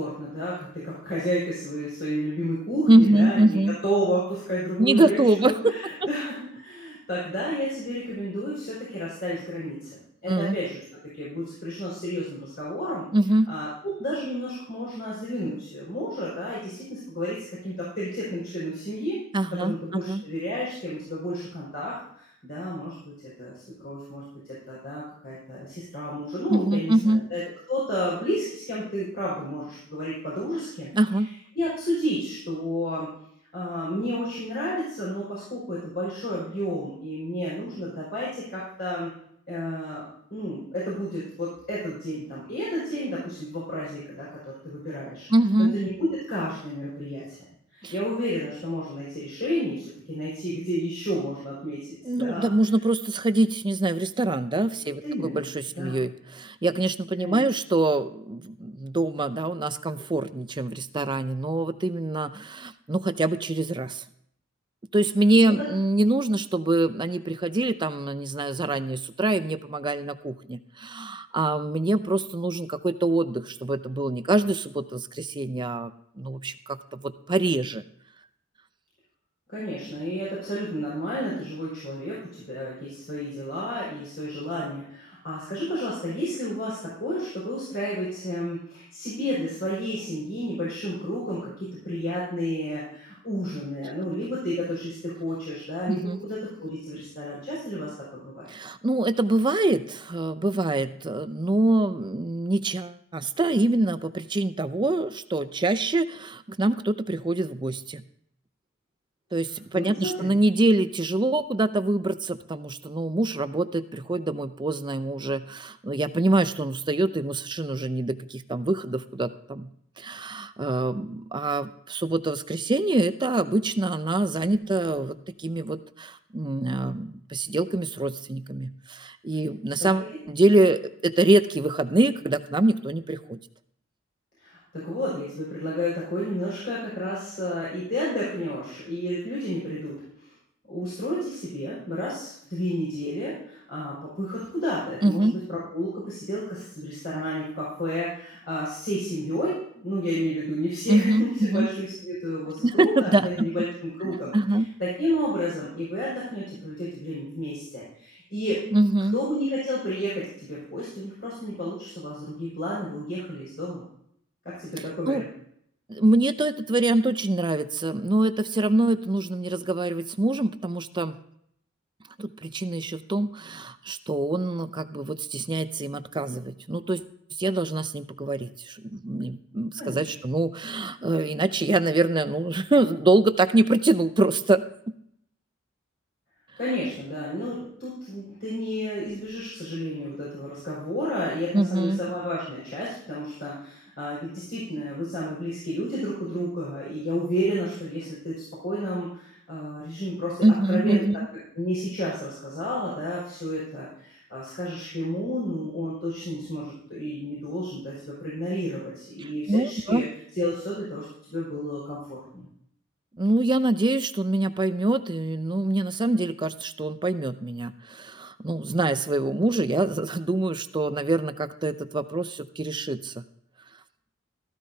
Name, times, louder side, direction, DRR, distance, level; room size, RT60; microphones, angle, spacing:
voice 1, 0.0-9.9 10.2-10.8 11.1-13.0 13.5-19.2 19.6-23.1 23.4-27.4 27.7-30.9 31.5-33.1 33.5-39.1 39.5-45.3 45.6-47.4 47.7-52.5 54.8-55.4 55.7-55.9 57.2-57.4 65.4-65.7 79.5-98.5 109.7-110.3 129.8-130.2 134.4-140.3 140.7-154.3 154.8-158.6 159.1-163.8 164.4-165.3 179.8-180.1 186.6-201.0 201.5-210.0 210.4-212.5, equal, 50° left, -8 dB, 5.4 m, -31 dB
voice 2, 2.9-3.8 4.8-5.7 10.3-10.6 13.1-13.5 19.3-20.2 26.5-27.2 30.9-31.3 45.3-45.8 47.8-47.9 52.0-64.0 64.9-75.9 76.2-77.8 95.9-96.2 98.5-108.0 109.3-119.7 120.0-133.4 145.0-145.4 150.9-151.7 152.6-153.5 154.0-154.7 158.7-159.2 165.1-165.2 165.9-171.2 172.2-177.0 177.4-184.6 191.5-192.1 200.4-201.1 209.2-210.1 213.2-223.2, right 2 dB, 25° right, 11 dB, 0.5 m, -24 dB
14.5 x 13.5 x 2.8 m, 0.68 s
head